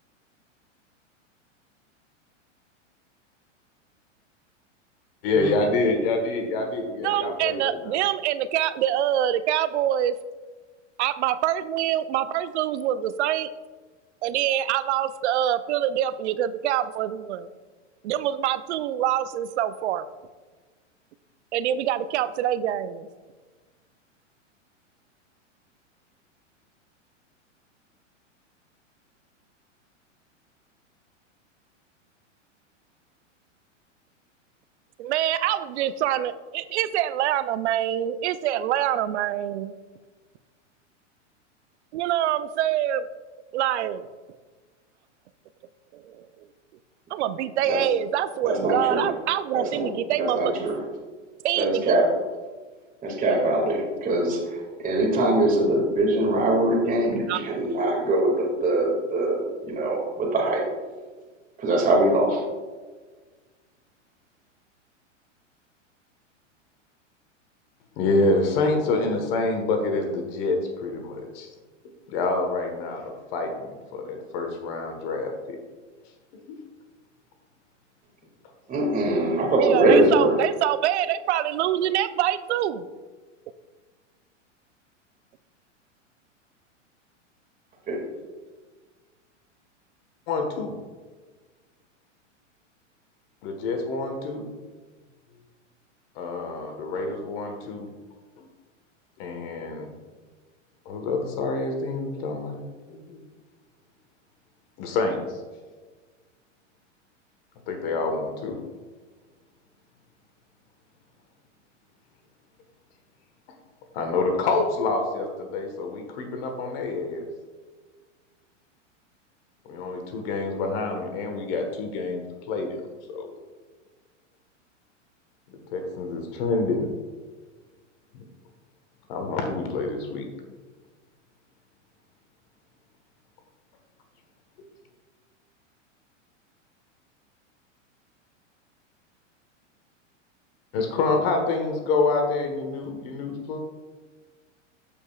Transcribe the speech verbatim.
Yeah, y'all did, y'all did, y'all did. Them and the them and the cow the uh the Cowboys. I, my first win, my first lose was the Saints, and then I lost to uh, Philadelphia because the Cowboys won. Them was my two losses so far. And then we got to count today games. Man, I was just trying to. It, it's Atlanta, man. It's Atlanta, man. You know what I'm saying? Like, I'm gonna beat their ass. I swear to God, I, I want them to get their motherfucking team together. That's cap out there, because anytime there's a division rivalry game, you cannot go with the, the, the you know, with the hype, because that's how we lost. Yeah, the Saints are in the same bucket as the Jets, pretty much. Y'all right now are fighting for that first round draft pick. Mm-mm. Yeah, they so they so bad. They probably losing that fight too. Okay. One two. The Jets won two. Uh, the Raiders won two. And what was the other sorry ass team you were talking about? The Saints. I think they all won two. I know the Colts lost yesterday, so we creeping up on their ass. We only two games behind them, and we got two games to play them, so the Texans is trending. I don't know who we play this week. As Crump, how things go out there in your new your news club?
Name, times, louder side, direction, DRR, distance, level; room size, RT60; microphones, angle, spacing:
voice 1, 5.2-8.0 68.0-71.5 72.1-75.6 76.3-76.6 79.8-80.0 90.3-90.7 93.4-94.5 96.1-97.9 98.4-98.5 99.2-99.9 100.8-102.6 102.9-103.2 104.8-105.4 107.7-108.6 113.9-117.3 119.6-122.8 123.1-123.3 125.7-126.9 128.1-128.2 129.1-130.3 140.7-143.6, left 3 dB, 50° left, 4 dB, 1.5 m, -27 dB
voice 2, 7.0-10.2 11.0-13.5 14.2-17.5 18.0-20.1 21.5-23.1 35.0-39.7 41.9-43.1 43.5-44.1 45.9-46.2 47.1-50.7 51.4-52.1 57.3-57.4 79.6-82.9, right 11 dB, 65° right, 14 dB, 0.6 m, -25 dB
voice 3, 48.4-49.1 49.5-49.9 50.2-50.8 51.6-52.0 53.0-60.6 61.6-62.4 78.7-80.3 87.9-88.0, right 2 dB, 20° right, -1 dB, 2.2 m, -22 dB
14.0 x 5.3 x 2.4 m, 1.3 s
hypercardioid pair, 115°, 37 cm